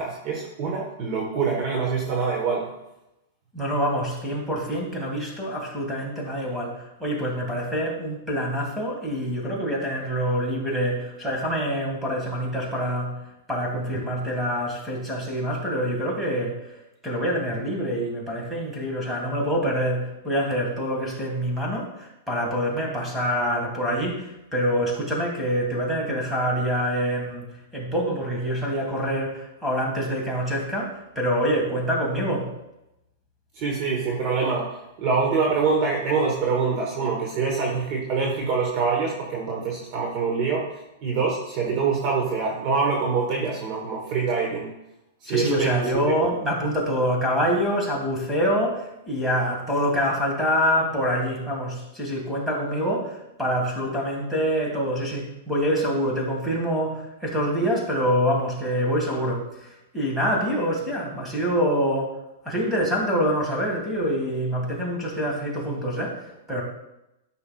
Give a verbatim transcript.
Es una locura, creo que no has visto nada igual. No, no, vamos, cien por ciento que no he visto absolutamente nada igual. Oye, pues me parece un planazo y yo creo que voy a tenerlo libre. O sea, déjame un par de semanitas para, para confirmarte las fechas y demás, pero yo creo que, que lo voy a tener libre y me parece increíble. O sea, no me lo puedo perder. Voy a hacer todo lo que esté en mi mano para poderme pasar por allí. Pero escúchame que te voy a tener que dejar ya en, en poco porque quiero salir a correr ahora antes de que anochezca. Pero oye, cuenta conmigo. Sí, sí, sin problema. La última pregunta, que tengo dos preguntas. Uno, que si eres alérgico a los caballos, porque entonces estamos en un lío. Y dos, si a ti te gusta bucear. No hablo con botellas, sino como freediving. Sí, sí, sí, o sea, yo me apunto todo a caballos, a buceo y a todo lo que haga falta por allí. Vamos, sí, sí, cuenta conmigo para absolutamente todo. Sí, sí, voy a ir seguro. Te confirmo estos días, pero vamos, que voy seguro. Y nada, tío, hostia, ha sido... Ha sido interesante volvernos a ver, tío, y me apetece mucho este viajecito juntos, ¿eh? Pero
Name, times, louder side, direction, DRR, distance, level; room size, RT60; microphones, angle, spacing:
voice 1, 0.0-2.7 33.5-40.6 41.0-44.7 45.2-45.8, right 5 dB, 35° right, -1 dB, 1.2 m, -25 dB
voice 2, 3.5-13.2 13.5-16.7 17.0-27.4 27.7-32.5 45.3-62.2 62.5-66.6, equal, ahead, -2 dB, 1.8 m, -26 dB
12.5 x 5.7 x 2.3 m, 0.91 s
hypercardioid pair, 150°, 0 cm